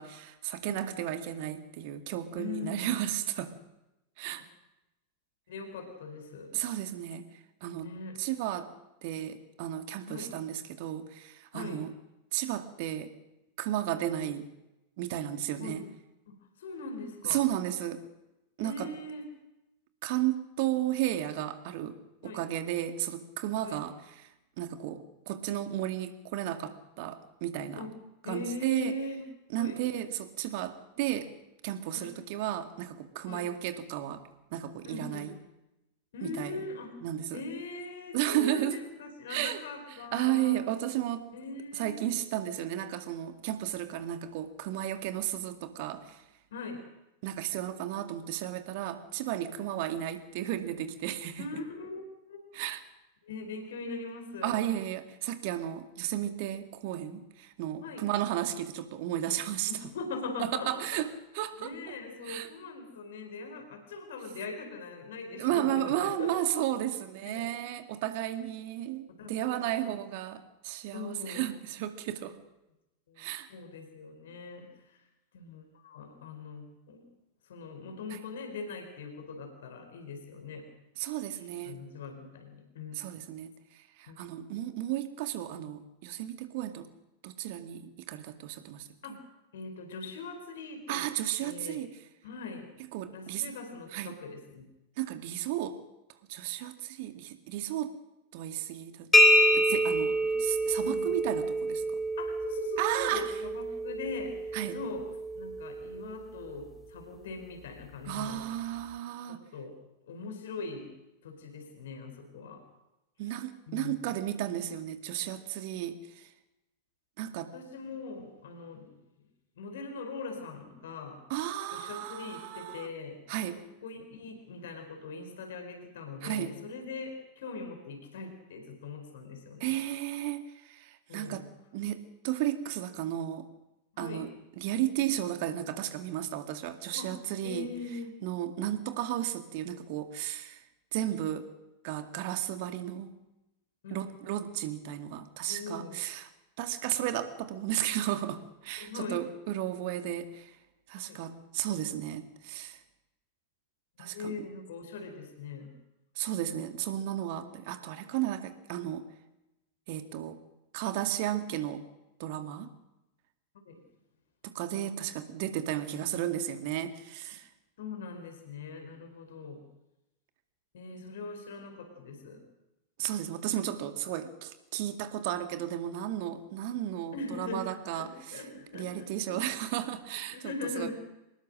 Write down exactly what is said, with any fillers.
避けなくてはいけないっていう教訓になりました。で、よかったです。そうですね。あの、ね。千葉で、あの、キャンプはい。したんですけど、あの、はい。千葉って熊が出ないみたいなんですよはい。ね。あ、そうなんですそうなんか。です。なんか、ええ、関東平野があるおはい。かげで、その熊はい。が、なんかこう、こっちの森に来れなかったみたいなあ、感じで、ええ、はい。なんで、そう、千葉でキャンプをするときは、なんかこう、はい。熊よけとかは、なんかこう、いらないうんうん。うみたいーん、あ、なんです。ええ、そうなんですか。知らなかっはい、た。私も最近知ったんですよね。なんかその、キャンプするからなんかこう、熊よけの鈴とか、はい。なんか必要なのかなと思って調べたら、千葉に熊はいないっていう風に出てきて。うーん。えー、勉強になりまあ、いす。えいえ、さっきあの、ヨセミテ公園のはい。熊の話聞いてちょっと思い出しました。ねえ、そう、クマとね、出会い、あっちも多分出会いたくない、ないでしょまあまあうね、きっまあまあ、と。そうですね。お互いにお出会わない方互いね、が幸せなんでそう、しょうけど。そうですよね。でも、まあ、あの、その、もともとね、出ないっていうことだったらいいですよね。そうですあの、千ね。葉みたいに。うん。そうですね。あの、もう、もう一箇所、あの、ヨセミテ公園とどちらに行かれたっておっしゃってましたっけ？あ、えっと、ジョシュアツリーって言っああ、ジョシュアツリー。て、はい、結構ラリス、スベガスのはい。近くですね。なんかリゾート、ジョシュアツリー、リ、リゾートは言い過ぎだ。ぜ、あの、す砂漠みたいなとこですか？あ、そうそうそうそう、砂漠で、はい。そう、なんか岩とサボテンみたいな感じの、ちょっあと面白い土地ですね、あそこは。ー、なん、なんかうん。で見たんですよね、ジョシュアツリー。なんか、私も、あの、モデルのローラさんが、ジョシュアツリー行ってあて、ー、はい、ここいいみたいなことをインスタで上げてたので、そはい。れで興味持って行きたいってずっと思ってたんですよえね。ー、なんか、そネットフリックスだかの、う。あの、はい。リアリティショーだかでなんか確か見ました、私は。ジョシュアツあ、リえー、ーのなんとかハウスっていう、なんかこう、全部がガラス張りのロ、うん。ロッジみたいのが、お確か、お、確かそれだったと思うんですけど、ちょっとはい。うろ覚えで、確か、そうですね。確か、えー、なんかおしゃれですね。そうですね。そんなのがあったり、あとあれかな、なんか、あの、えっと、カーダシアン家のドラマはい。とかで確か出てたような気がするんですよね。そうなんですね。なるほど。えー、それは知らなかったです。そうですね。私もちょっとすごいき聞いたことあるけど、でも何の、何のドラマだか、リアリティショーだかちょっとすごい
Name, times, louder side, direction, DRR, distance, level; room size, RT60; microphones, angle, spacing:
voice 1, 0.0-3.5 4.2-4.4 6.5-7.3 7.6-8.7 9.0-11.9 12.3-13.1 13.6-14.5 15.0-15.8 17.2-18.0 18.6-18.9 20.0-24.3 24.6-27.9 28.3-28.9 29.5-31.3 31.6-35.3 36.2-36.6 37.0-37.4 38.1-38.8 39.3-39.6 40.1-41.3 41.7-46.2 47.2-51.5 52.5-52.8 54.4-59.7 60.4-61.1 61.3-61.9 62.2-62.5 65.4-72.4 73.2-73.5 78.1-78.2 81.0-81.8 82.9-86.9 87.2-89.2 90.9-91.9 92.9-93.5 93.9-94.2 95.0-95.8 96.3-98.0 98.3-99.1 99.5-101.8 102.8-103.3 104.5-104.8 108.1-109.4 113.2-116.3 117.2-117.5 121.3-122.9 123.3-123.6 126.2-126.5 129.6-133.5 134.0-134.3 134.6-137.7 138.2-140.6 140.9-141.5 141.8-143.2 143.9-146.3 146.6-150.6 150.9-152.8 154.0-154.3 156.2-159.1 159.9-160.4 160.7-161.8 162.2-162.7 164.4-167.5 173.0-178.5 178.7-180.9, right 12 dB, 50° right, 8 dB, 2.1 m, -33 dB
voice 2, 0.7-1.0 2.4-2.9 5.5-6.5 7.8-8.2 10.1-10.3 11.5-11.8 15.6-15.9 16.3-17.4 18.6-19.3 22.2-22.4 23.6-23.8 27.8-27.9 28.2-29.2 29.6-29.8 31.9-32.1 33.3-33.5 34.8-35.3 36.1-37.0 37.3-40.6 41.3-42.0 46.5-46.8 51.4-52.5 53.2-54.6 57.8-58.0 59.7-61.0 61.6-66.5 66.8-66.9 67.2-67.9 69.2-70.0 70.9-71.5 73.1-75.0 75.3-77.1 77.4-80.7 81.6-83.0 84.1-84.2 89.0-89.2 89.5-91.1 91.4-91.8 92.2-92.8 93.1-94.6 100.8-101.1 102.2-105.1 105.3-108.4 109.3-109.8 110.1-110.9 111.2-112.6 113.7-114.0 117.5-118.9 119.6-121.2 121.7-123.2 123.8-129.7 131.1-131.4 134.0-134.2 136.9-137.1 137.4-138.2 143.8-144.0 145.5-145.9 148.8-149.2 151.1-151.2 154.0-155.7 157.3-157.5 163.6-163.8 167.8-169.6 170.7-172.4 177.1-179.4 180.3-180.9, left 3 dB, 60° left, 5 dB, 4.5 m, -41 dB
sound 1, 99.1-106.7, equal, 10° left, 3.2 m, -27 dB
25.0 x 20.5 x 6.5 m, 0.93 s
figure-of-eight pair, 90°, 0 cm